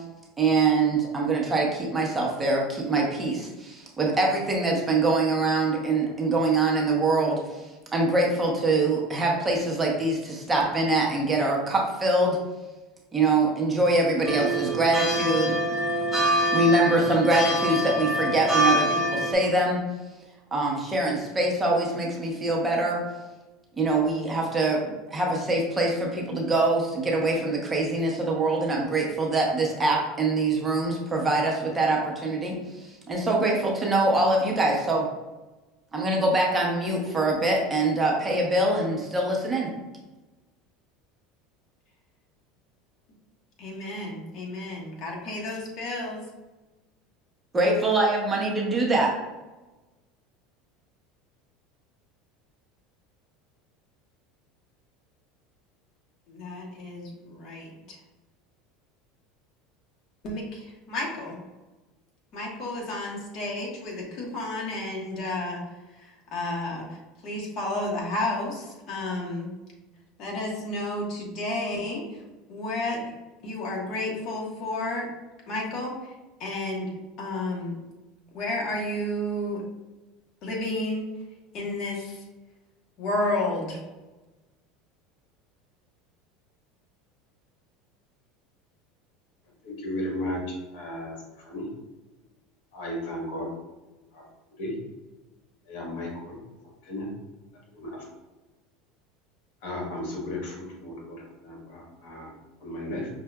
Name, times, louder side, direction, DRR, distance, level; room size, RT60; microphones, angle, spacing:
voice 1, 0.4-7.7 7.9-12.4 13.1-15.6 16.5-19.8 20.5-23.0 23.8-35.1 35.9-39.7 47.5-49.1, right 2 dB, 15° right, -1 dB, 0.8 m, -24 dB
sound 1, 14.2-19.3, right 1 dB, ahead, 1.3 m, -25 dB
voice 2, 43.6-46.2 56.3-58.0 60.2-61.4 62.3-65.6 66.0-69.5 70.2-72.2 72.5-73.0 73.4-75.1 75.5-76.1 76.4-76.9 77.2-77.8 78.3-79.6 80.4-81.1 81.5-82.2 83.0-83.8, left 1 dB, 50° left, -3 dB, 1.2 m, -31 dB
voice 3, 89.6-90.4 90.7-91.2 91.4-91.6 92.7-93.5 94.1-94.2 94.6-94.7 95.7-96.3 96.8-97.1 97.7-98.0 99.6-102.3 102.6-103.1, left 1 dB, 75° left, -2 dB, 1.3 m, -34 dB
5.5 x 2.5 x 2.2 m, 1.1 s
supercardioid pair, 115°, 0 cm